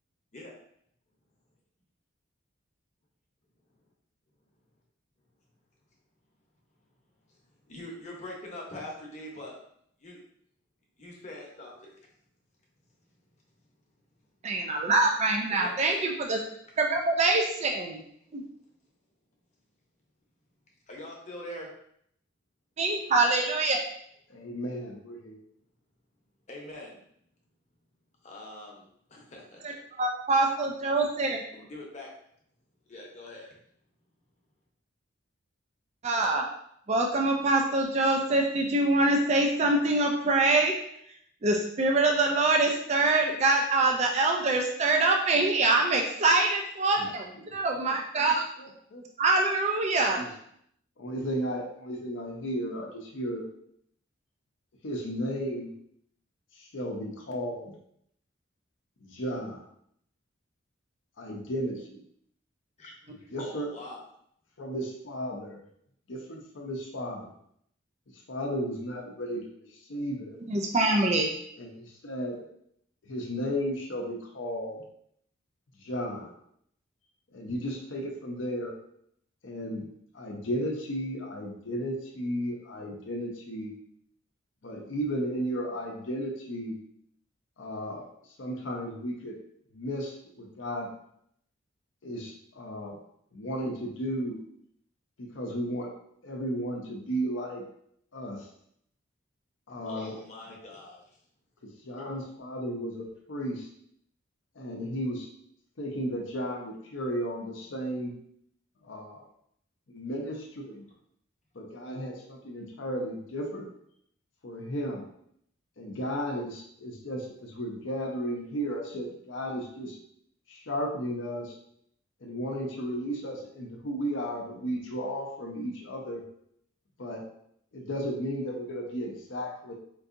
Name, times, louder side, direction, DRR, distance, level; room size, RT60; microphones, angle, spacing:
voice 1, 7.7-9.6 10.0-10.2 11.0-11.7 15.6-16.1 20.9-21.7 26.5-27.0 28.2-28.8 29.1-29.8 31.5-32.1 32.9-33.5 62.8-62.9 63.4-64.0 99.7-101.0, left 1 dB, 35° left, -2 dB, 0.8 m, -43 dB
voice 2, 14.4-16.4 16.8-18.0 18.3-18.4 22.8-23.8 29.6-31.4 36.0-36.5 36.9-40.7 41.4-47.3 47.5-48.5 49.2-50.2 70.5-71.3, right 2 dB, 35° right, 1 dB, 0.4 m, -24 dB
voice 3, 24.3-25.4 47.0-47.6 47.9-48.3 48.6-49.0 50.1-50.3 51.0-53.5 54.8-55.7 56.5-57.7 59.0-59.6 61.2-62.0 63.3-63.7 64.6-65.6 66.1-67.3 68.1-70.4 71.6-72.4 73.0-74.8 75.8-76.3 77.3-78.7 79.4-79.9 80.1-83.7 84.6-86.8 87.6-89.3 89.7-90.9 92.0-93.0 93.3-94.4 95.2-95.9 96.2-97.6 98.1-98.5 99.7-100.1 101.8-103.7 104.6-105.3 105.8-108.2 108.8-109.3 109.9-110.8 111.5-113.7 114.4-115.0 115.8-120.0 120.5-121.6 122.2-126.2 127.0-127.3 127.7-129.7, equal, 65° left, 0 dB, 0.6 m, -34 dB
4.5 x 2.6 x 2.5 m, 0.68 s
head